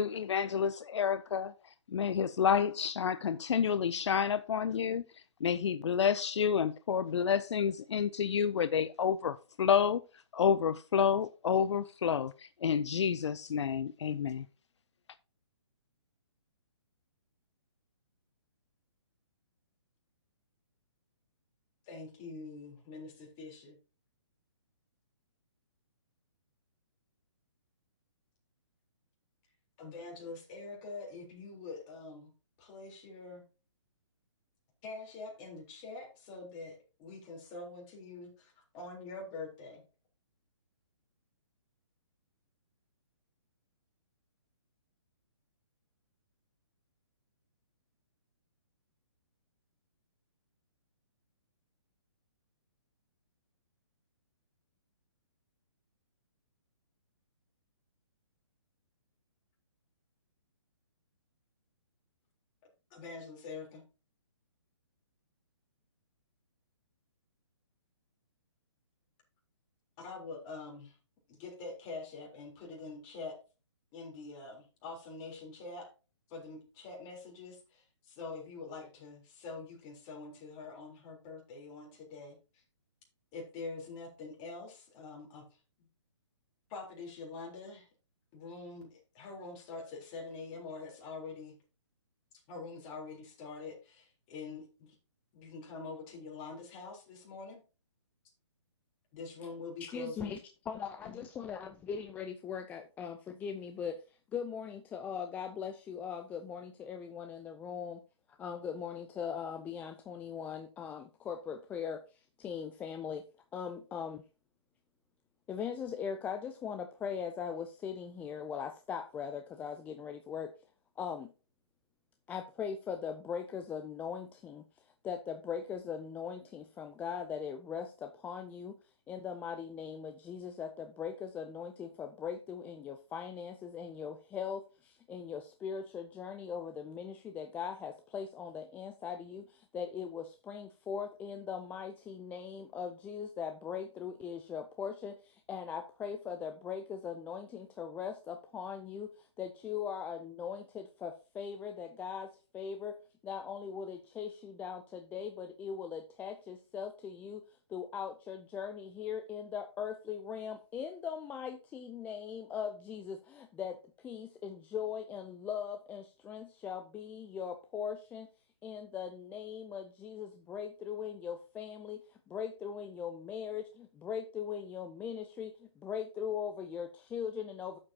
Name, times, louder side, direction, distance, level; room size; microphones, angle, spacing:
voice 1, 0.0-1.5 1.9-5.0 5.4-10.0 10.3-14.4, left 7 dB, 70° left, 0.5 m, -29 dB
voice 2, 21.8-23.7 29.8-32.3 32.6-33.4 34.8-39.8 62.9-63.8 70.0-71.0 71.3-73.4 73.9-75.9 76.3-82.6 83.3-85.6 86.7-87.9 88.3-91.6 92.5-95.0 95.3-97.6 99.1-100.4 101.0-101.2, left 3 dB, 30° left, 3.8 m, -45 dB
voice 3, 99.8-108.0 108.4-113.2 113.5-114.2 115.5-120.5 121.0-121.3 122.3-128.8 129.1-153.0 153.2-157.4 157.7-168.3 168.6-177.8, left 7 dB, 10° left, 0.4 m, -40 dB
12.0 x 7.6 x 2.8 m
hypercardioid pair, 140°, 16 cm